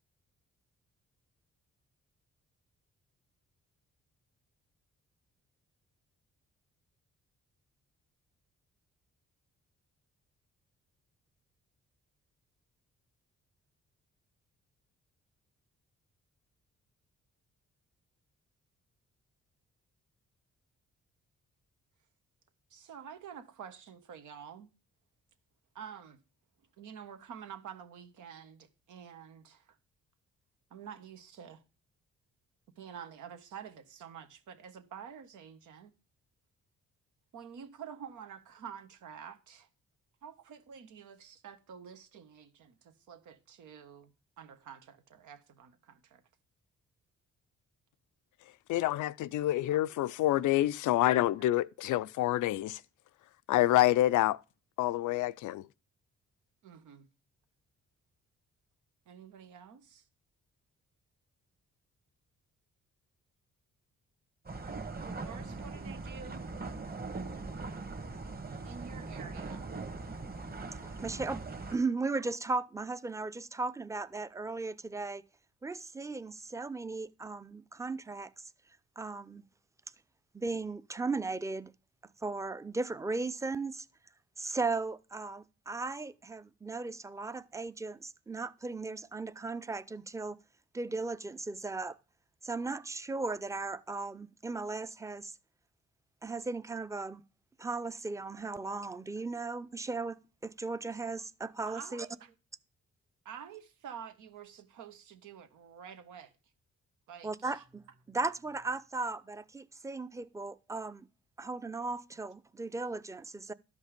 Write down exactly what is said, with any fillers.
So I got a question for y'all. Um, you know, we're coming up on the weekend, and I'm not used to being on the other side of it so much, but as a buyer's agent, when you put a home under contract, how quickly do you expect the listing agent to flip it to under contract or active under contract? They don't have to do it here for four days, so I don't do it till four days. I write it out all the way I can. Mm-hmm. Anybody else? Doris, what do they do in your area? Michelle, we were just talking, my husband and I were just talking about that earlier today. We're seeing so many um, contracts um, being terminated for different reasons. So uh, I have noticed a lot of agents not putting theirs under contract until due diligence is up. So I'm not sure that our um, M L S has has any kind of a policy on how long. Do you know, Michelle, if, if Georgia has a policy? I, I thought you were supposed to do it right away. Like, well, that that's what I thought, but I keep seeing people um, holding off till due diligence is up.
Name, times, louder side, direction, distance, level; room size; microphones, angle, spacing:
voice 1, 22.7-24.7 25.7-26.2 26.8-29.8 30.7-31.6 32.8-35.9 37.3-39.7 40.2-44.1 44.4-46.2 51.4-51.5 56.6-57.1 59.1-60.0 65.0-66.5 68.6-69.6 101.7-102.3 103.2-106.3 107.1-107.6, right 7 dB, 85° right, 1.4 m, -48 dB
voice 2, 48.7-52.8 53.5-54.4 54.8-55.7, left 14 dB, 85° left, 0.5 m, -27 dB
sound 1, 64.4-71.8, right 3 dB, 30° right, 1.4 m, -41 dB
voice 3, 70.8-71.4 71.7-75.2 75.6-78.5 79.0-79.4 80.3-81.7 82.2-83.9 84.4-90.4 90.7-92.0 92.4-95.3 96.2-97.2 97.6-102.1 107.2-111.1 111.4-113.5, right 3 dB, 10° right, 0.6 m, -36 dB
12.5 x 5.4 x 5.0 m
cardioid pair, 70°, 30 cm